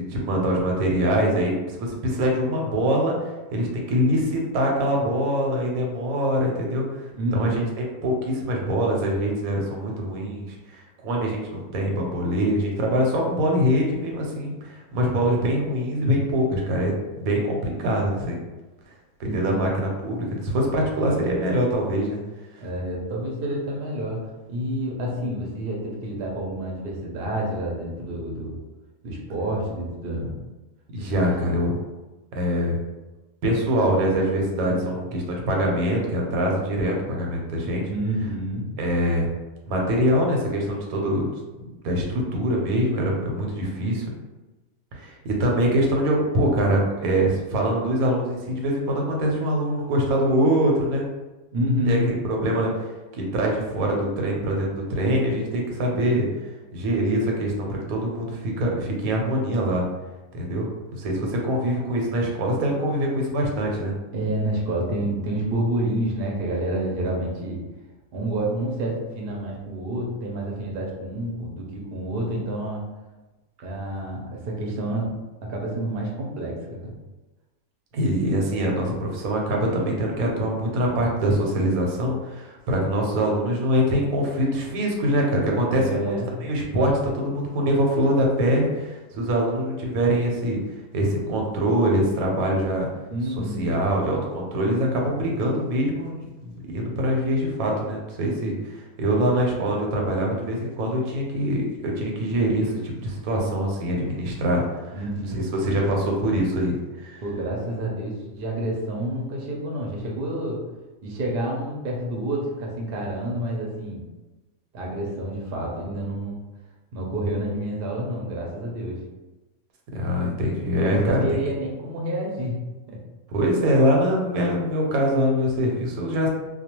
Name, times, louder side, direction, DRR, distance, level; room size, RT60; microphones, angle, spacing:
voice 1, 0.0-3.1 3.5-6.9 7.3-18.4 19.2-22.2 30.9-31.7 32.3-32.8 33.4-37.8 38.8-39.3 39.7-41.3 41.6-44.0 44.9-51.0 51.9-52.9 53.1-56.3 56.7-59.9 60.3-60.7 61.0-63.9 77.9-90.6 90.9-92.9 93.4-107.2 119.9-121.4 123.3-126.3, equal, 85° right, 0 dB, 1.1 m, -24 dB
voice 2, 7.1-7.6 19.2-19.6 20.8-21.5 22.6-28.6 29.0-30.4 31.0-31.2 31.4-31.6 34.5-34.8 37.9-38.7 51.5-52.1 64.1-67.6 68.1-72.8 73.6-75.1 75.4-76.9 82.8-82.9 85.7-86.3 93.1-93.8 104.9-105.4 107.2-110.6 111.0-114.0 114.7-116.4 116.9-119.0 120.8-123.0, right 1 dB, 55° right, -2 dB, 0.7 m, -29 dB
2.3 x 2.2 x 2.9 m, 1.1 s
omnidirectional pair, 1.5 m